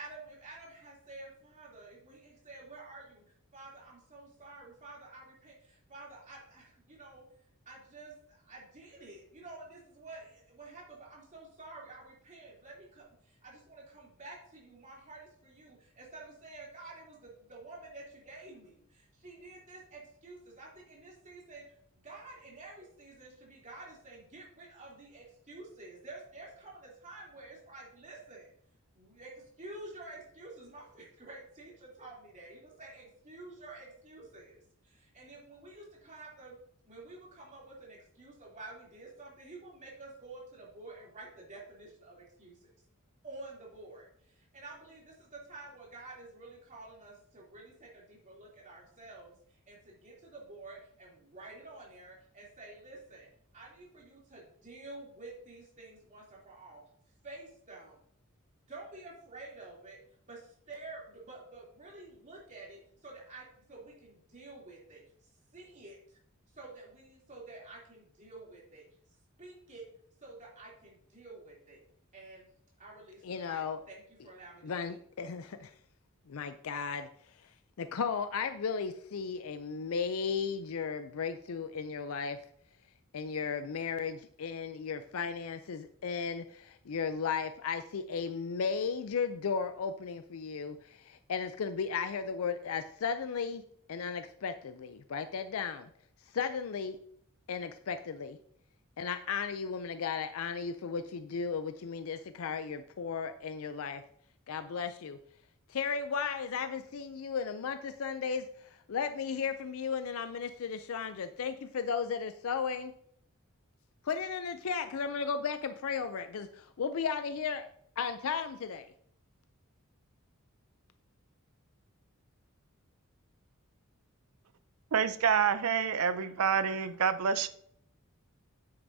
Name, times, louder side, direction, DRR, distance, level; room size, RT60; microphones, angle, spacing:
voice 1, 0.0-3.2 3.5-7.2 7.6-21.6 21.9-28.5 28.9-36.6 36.8-42.8 43.2-53.3 53.5-56.8 57.2-58.0 58.7-60.0 60.3-65.0 65.5-66.0 66.5-68.9 69.4-69.9 70.2-71.8 72.1-72.5 72.8-75.0, right 2 dB, 35° right, -4 dB, 3.0 m, -50 dB
voice 2, 73.2-73.8 74.6-75.7 76.3-77.1 77.8-82.4 83.1-93.6 93.9-95.9 96.3-97.0 97.5-98.4 99.0-104.0 104.5-105.2 105.7-108.5 108.9-112.9 114.0-117.7 118.0-118.9, left 6 dB, 75° left, 10 dB, 0.4 m, -35 dB
voice 3, 124.9-127.5, right 7 dB, 85° right, 12 dB, 0.5 m, -27 dB
9.4 x 7.8 x 2.7 m, 0.65 s
head